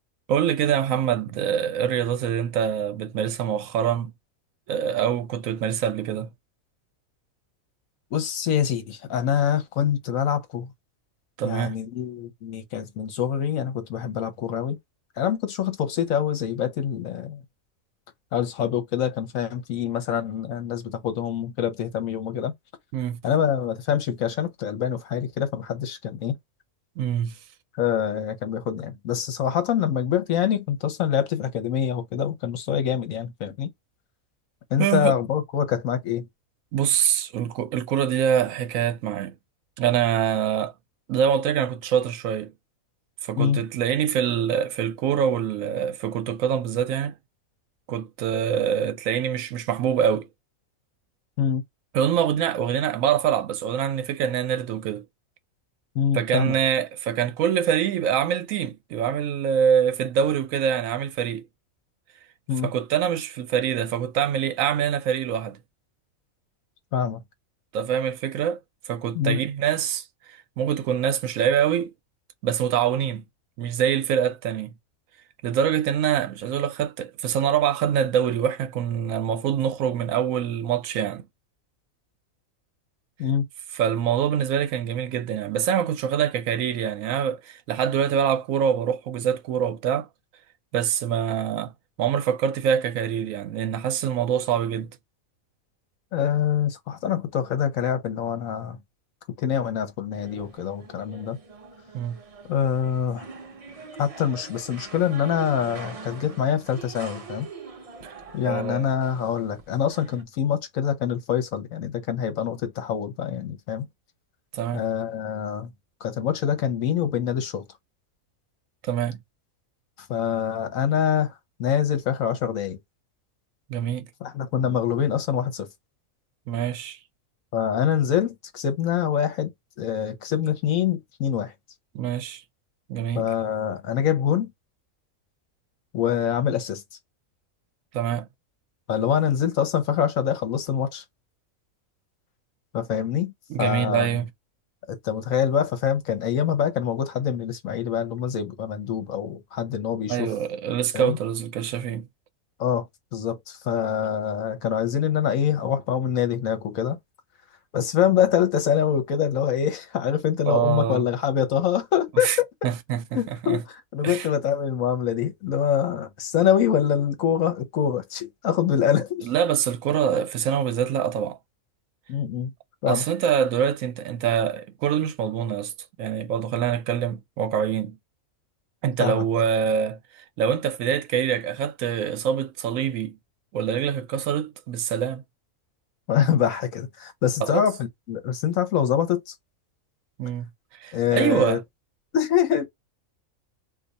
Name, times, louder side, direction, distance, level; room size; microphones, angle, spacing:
voice 1, 0.3-4.1 4.7-6.3 11.4-11.7 22.9-23.2 27.0-27.4 34.8-35.1 36.7-39.3 39.8-40.7 41.1-42.5 43.2-47.1 47.9-50.3 51.9-55.0 56.1-61.5 62.6-65.6 67.7-68.6 68.9-71.9 72.4-73.2 73.6-74.7 75.4-81.3 83.8-90.1 90.7-91.7 92.0-94.9 101.9-102.2 108.0-108.1 108.4-108.9 114.5-114.9 118.8-119.2 123.7-124.1 126.5-127.0 131.9-132.4 132.9-133.3 137.9-138.3 143.5-144.3 150.1-152.1 160.5-161.1 162.2-162.4 162.6-163.6 164.0-164.3 169.2-171.4 172.9-175.7 176.0-178.0 178.8-183.2 183.5-185.2 187.4-187.6 190.2-191.6, right 9 dB, 75° right, 1.0 m, -25 dB
voice 2, 8.1-10.7 11.4-14.8 15.2-17.4 18.3-22.5 23.2-26.3 27.7-33.7 34.7-36.3 43.4-43.6 51.4-51.6 55.9-56.6 62.5-62.7 66.9-67.2 69.1-69.4 83.2-83.5 96.1-98.8 99.4-101.4 102.5-103.3 104.0-107.5 108.3-113.9 114.7-115.7 116.0-117.6 120.1-121.3 121.6-122.8 124.2-125.7 127.5-129.5 129.8-131.5 133.2-134.5 135.9-136.8 138.9-141.0 142.7-143.3 143.6-144.1 144.9-150.3 150.9-151.2 152.6-157.0 157.7-162.5 163.1-163.6 163.9-169.3 172.1-172.5 172.8-173.0 179.0-179.2 186.1-189.3 190.9-191.6 192.1-192.7, left 9 dB, 75° left, 1.3 m, -25 dB
sound 1, 100.1-110.2, right 4 dB, 35° right, 0.6 m, -43 dB
2.6 x 2.5 x 4.0 m
omnidirectional pair, 1.4 m